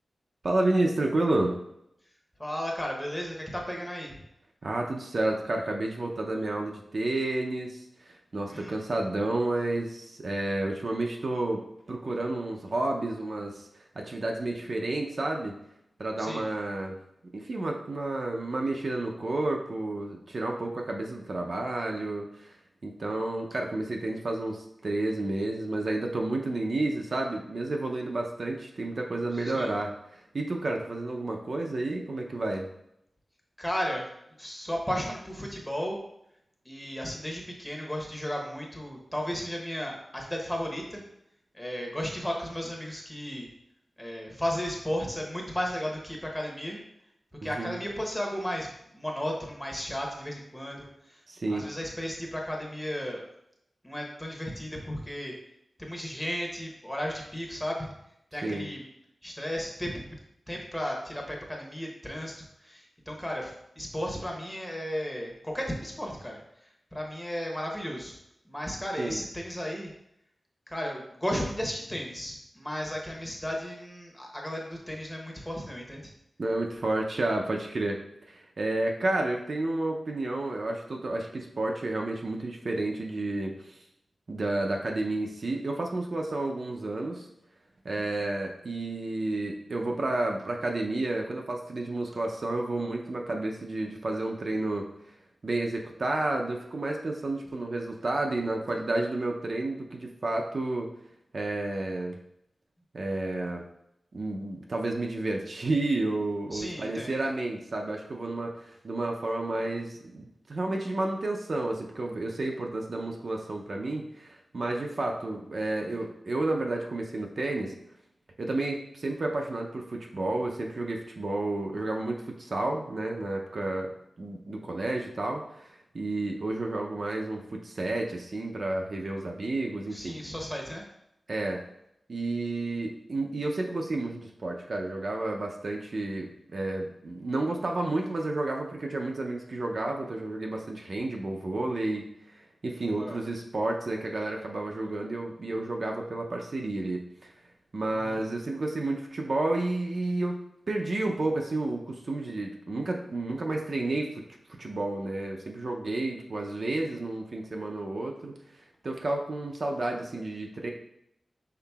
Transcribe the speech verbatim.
Fala, Vinícius, tranquilo? Fala, cara, beleza? O que é que tá pegando aí? Ah, tudo certo, cara. Acabei de voltar da minha aula de tênis. Nossa, tô Hum, cansadão, mas é, ultimamente tô procurando uns hobbies, umas atividades meio diferentes, sabe? Pra dar sim. uma, enfim, uma, uma, uma mexida no corpo, tirar um pouco a cabeça do trabalho. Então, cara, comecei tênis faz uns treze meses, mas ainda tô muito no início, sabe? Mesmo evoluindo bastante, tem muita coisa a Sim. melhorar. E tu, cara, tá fazendo alguma coisa aí? Como é que vai? Cara, sou apaixonado por futebol e, assim, desde pequeno gosto de jogar muito. Talvez seja a minha atividade favorita. É, gosto de falar com os meus amigos que é, fazer esportes é muito mais legal do que ir pra academia, porque a academia Uhum. pode ser algo mais monótono, mais chato de vez em quando. Às vezes a Sim. experiência de ir pra academia não é tão divertida porque tem muita gente, horários de pico, sabe? Tem aquele Sim. estresse, tempo, tempo pra tirar pra ir pra academia, trânsito. Então, cara, esporte pra mim é. Qualquer tipo de esporte, cara. Pra mim é maravilhoso. Mas, cara, esse Sim. tênis aí, cara, eu gosto muito de assistir tênis. Mas aqui na minha cidade, hum, a galera do tênis não é muito forte, não, entende? Não é muito forte, ah, pode crer. É, cara, eu tenho uma opinião, eu acho, toto- acho que esporte é realmente muito diferente de, da, da academia em si. Eu faço musculação há alguns anos, é, e eu vou pra, pra academia, quando eu faço treino de musculação, eu vou muito na cabeça de, de fazer um treino bem executado, eu fico mais pensando, tipo, no resultado e na qualidade do meu treino do que de fato. é, hum, talvez me divertir ou, ou Sim, espairecer entendo. a mente, sabe? Eu acho que eu vou numa, de uma forma mais realmente de manutenção, assim, porque eu, eu sei a importância da musculação para mim, mas de fato, é, eu, eu na verdade comecei no tênis. Eu também sempre fui apaixonado por futebol, eu sempre joguei futebol, eu jogava muito futsal, né, na época do colégio e tal. E hoje eu jogo mais um fut sete, assim, para rever os amigos, Sim, enfim. society, né? É, e, e eu sempre gostei muito de esporte, cara. Eu jogava bastante. É, não gostava muito, mas eu jogava porque eu tinha muitos amigos que jogavam, então eu joguei bastante handball, vôlei, enfim, Boa. outros esportes, né, que a galera acabava jogando e eu, e eu jogava pela parceria ali. Uhum. Mas eu sempre gostei muito de futebol e, e eu perdi um pouco assim o costume de, tipo, nunca, nunca mais treinei fute- futebol, né? Eu sempre joguei, tipo, às vezes, num fim de semana ou outro. Então eu ficava com saudade assim de, de treinar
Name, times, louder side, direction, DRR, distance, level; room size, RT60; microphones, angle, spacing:
voice 1, 0.4-1.6 4.6-13.7 14.0-15.6 16.0-17.0 17.3-22.5 22.8-32.7 47.4-47.8 51.3-51.7 58.4-58.7 69.0-69.2 76.4-78.0 78.3-83.8 84.3-87.3 87.8-94.9 95.4-100.9 101.3-102.1 102.9-103.6 104.1-117.7 118.4-123.9 124.2-125.7 125.9-130.2 131.3-131.6 132.1-142.0 142.3-142.4 142.6-147.3 147.7-150.4 150.7-154.2 154.6-158.4 158.8-160.7, right 2 dB, 55° right, 1 dB, 0.5 m, -31 dB
voice 2, 2.4-4.2 8.5-8.8 16.2-16.4 29.4-29.7 33.6-34.0 34.4-36.0 36.6-41.0 41.5-43.5 44.0-46.8 47.4-51.2 51.5-53.2 53.8-55.3 55.8-57.9 58.3-58.9 59.2-59.9 60.5-68.2 68.5-69.9 70.7-76.1 106.5-107.2 129.9-130.8 142.7-143.2 147.9-148.2, equal, 10° left, 0 dB, 0.8 m, -34 dB
5.6 x 3.7 x 2.3 m, 0.78 s
wide cardioid pair, 120°, 0 cm